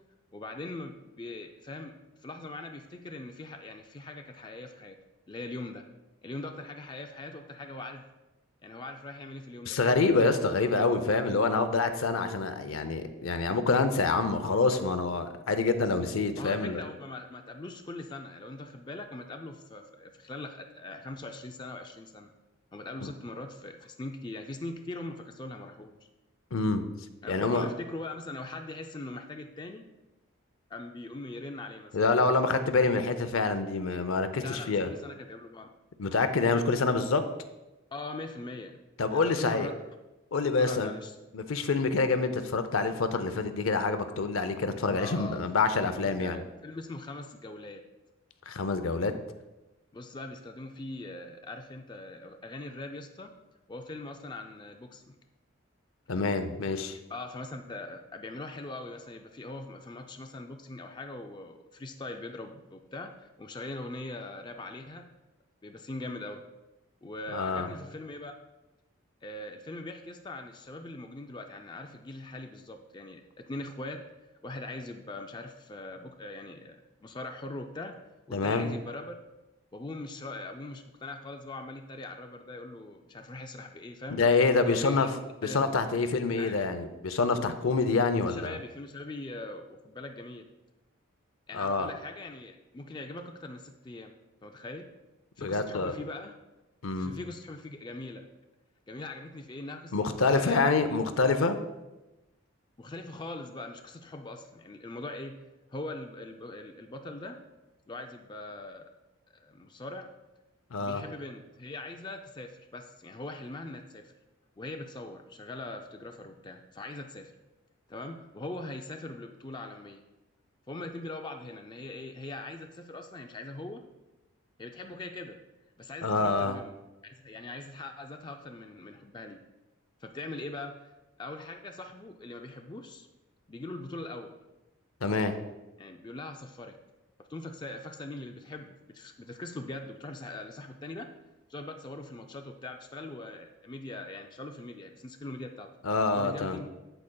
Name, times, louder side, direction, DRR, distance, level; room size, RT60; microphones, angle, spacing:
voice 1, 0.3-1.9 2.2-5.0 5.3-5.8 6.2-8.1 8.6-10.1 16.4-22.3 22.7-26.1 27.2-29.8 30.7-32.0 34.4-35.7 37.9-38.8 39.1-39.7 40.6-41.3 45.0-45.8 46.2-47.8 49.9-53.3 53.7-55.2 57.1-65.1 65.6-66.4 67.0-68.3 69.2-74.1 74.4-78.0 78.3-79.2 79.7-84.2 84.6-85.1 85.4-85.6 86.2-86.7 88.2-90.5 91.5-94.1 94.4-94.9 95.4-96.3 97.0-98.3 98.9-101.0 102.8-105.4 105.7-107.4 107.9-108.9 109.3-110.1 110.8-114.1 114.6-117.3 117.9-120.0 120.7-123.8 124.6-125.4 125.8-126.8 127.0-129.4 130.0-130.9 131.2-133.1 133.5-134.4 135.8-136.8 137.2-141.1 141.5-145.7 146.1-146.7, left 2 dB, 20° left, 5 dB, 0.4 m, -41 dB
voice 2, 9.7-16.8 23.0-23.1 26.5-26.8 27.3-27.7 31.9-34.9 36.0-37.2 39.0-39.7 40.3-40.9 41.3-46.4 48.5-49.1 56.1-57.0 67.3-67.7 78.3-78.7 84.1-85.1 85.4-88.6 91.5-91.9 95.4-95.9 96.8-97.1 99.9-101.6 110.7-111.0 126.0-126.6 135.0-135.4 145.8-146.6, left 3 dB, 80° left, 9 dB, 0.6 m, -26 dB
8.5 x 7.8 x 2.3 m, 1.0 s
head